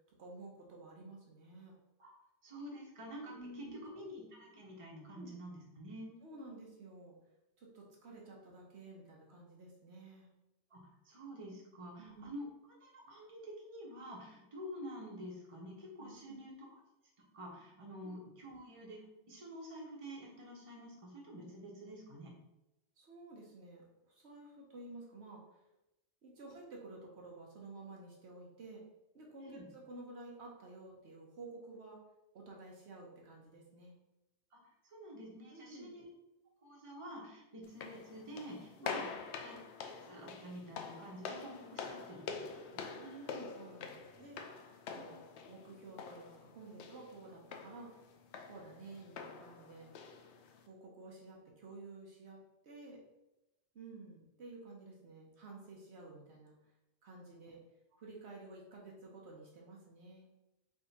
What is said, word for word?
とか思うことはありますね。そうですか。なんか、け結うん。局見に行っただけみたいな感じなんですかね？そうなんですよ。ちょっと疲れちゃっただけみたいな感じですね。あ、そうですか。うん。あの、お金の管理的にはどうなんですかね？結構収うん。入とか支出とか、あの、共有で、一緒のお財布でやってらっしゃいますか？それとも別々ですかね？そうですね。お財布と言いますか、まあ、一応入ってくるところはそのままにしておいて、で、今ええ。月このぐらいあったよっていう報告はお互いし合うって感じですね。あ、そうなんですね。じゃ、収うん。入の口座は別々で、まあ、これいくつあったみたいな感じで報告し合ってるってことなんですね。うん、そうなんです。で、あの、目標と言いますか、今月はこうだったから、こうだねみたいな感じで報告をし合って共有し合って、うん、っていう感じですね。反省し合うみたいな感じで、振り返りをいっかげつごとにしてますね。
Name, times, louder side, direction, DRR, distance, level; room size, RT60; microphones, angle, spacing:
voice 1, 0.2-1.7 3.3-3.7 5.1-5.3 6.2-7.2 7.6-10.3 12.0-12.3 16.0-16.4 18.0-18.1 23.0-25.6 26.2-28.8 29.1-32.0 32.3-33.9 35.5-35.9 38.8-39.2 43.2-44.4 44.9-45.2 45.5-47.9 48.4-49.9 50.6-53.0 53.7-56.7 57.0-57.6 58.0-60.3, right 2 dB, 70° right, -2 dB, 1.1 m, -52 dB
voice 2, 2.4-6.2 10.7-12.5 12.8-16.7 17.2-22.3 29.4-29.7 34.5-36.1 36.6-39.0 39.4-39.6 39.8-43.3 44.9-45.2, equal, 30° right, -3 dB, 1.0 m, -49 dB
sound 1, 37.6-50.7, left 5 dB, 75° left, 0.8 m, -46 dB
3.7 x 3.4 x 4.1 m, 0.94 s
omnidirectional pair, 1.2 m